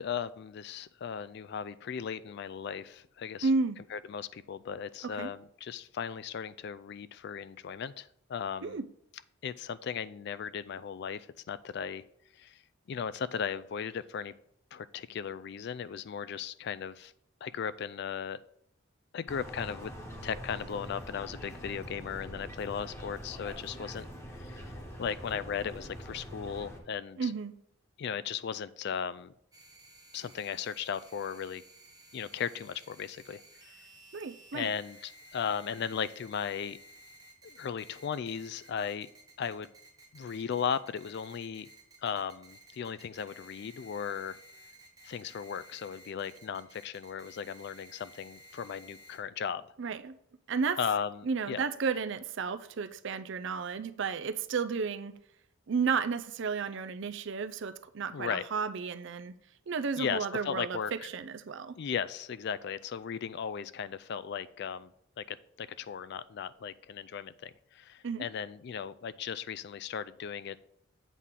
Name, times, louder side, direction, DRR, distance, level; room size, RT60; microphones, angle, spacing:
voice 1, 0.0-3.5 3.9-8.8 9.4-12.0 12.3-12.6 12.9-14.3 14.7-17.1 17.4-18.4 19.1-19.9 20.2-24.1 24.3-24.7 25.0-27.3 28.0-29.3 30.1-31.6 32.1-33.4 34.5-36.8 37.4-39.1 39.4-39.7 40.1-41.7 42.0-44.4 45.0-49.6 50.8-51.6 58.1-58.5 60.0-61.1 61.8-64.9 65.2-70.6, left 7 dB, 50° left, 16 dB, 0.3 m, -36 dB
voice 2, 3.4-3.8 5.0-5.3 8.6-8.9 27.2-27.6 34.1-34.7 49.8-50.1 50.5-50.8 51.2-55.2 55.7-59.3 59.7-61.8 68.0-68.3, right 5 dB, 60° right, 12 dB, 0.5 m, -32 dB
sound 1, 19.3-26.8, equal, 15° left, 1.2 m, -44 dB
sound 2, 29.5-49.2, right 1 dB, 15° right, 0.9 m, -56 dB
8.3 x 3.7 x 5.8 m, 0.71 s
head